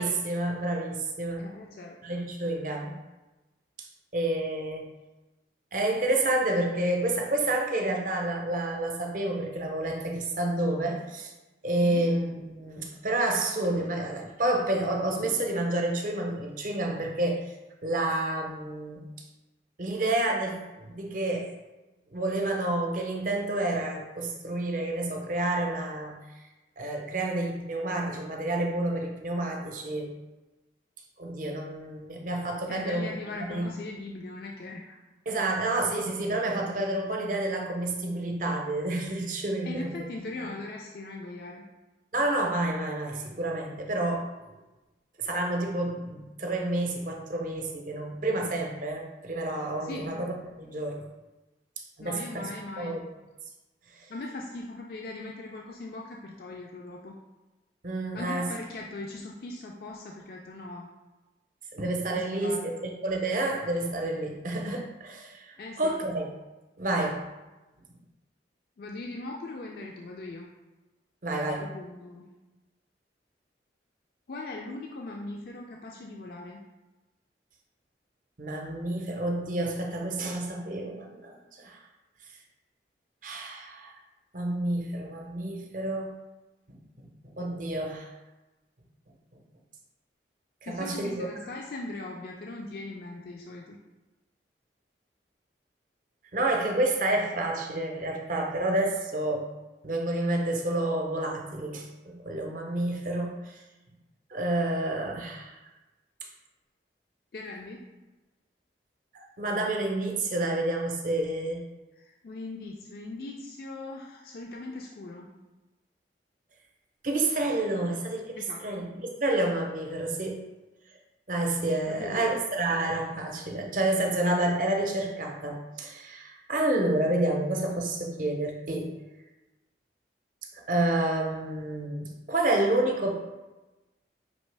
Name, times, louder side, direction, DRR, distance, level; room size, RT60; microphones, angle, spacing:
voice 1, 0.0-1.5 2.0-3.0 3.8-3.9 4.1-4.9 5.7-11.3 11.6-17.5 17.8-19.0 19.8-21.5 22.1-26.2 26.8-30.1 31.2-33.1 33.5-33.7 35.3-39.9 42.1-44.3 45.2-51.0 51.8-52.5 52.8-53.0 53.9-54.1 57.8-58.5 61.7-66.3 66.8-67.3 71.2-71.7 78.4-81.8 83.2-84.0 84.3-86.1 86.7-88.1 90.6-91.3 96.3-99.5 99.8-103.6 104.3-105.6 109.1-111.6 117.0-120.4 121.3-128.9 130.5-133.1, right 1 dB, 45° right, 1 dB, 0.6 m, -29 dB
voice 2, 1.4-2.0 11.8-12.1 32.7-35.0 39.6-41.6 49.8-50.3 52.0-52.9 54.1-57.1 58.1-60.9 62.1-62.7 65.6-65.9 68.8-70.5 71.5-72.3 74.3-76.6 90.7-93.8 107.3-107.9 112.0-115.4 118.4-118.8 121.9-122.4, left 2 dB, 55° left, 0 dB, 0.4 m, -40 dB
5.4 x 2.9 x 3.3 m, 1.1 s
head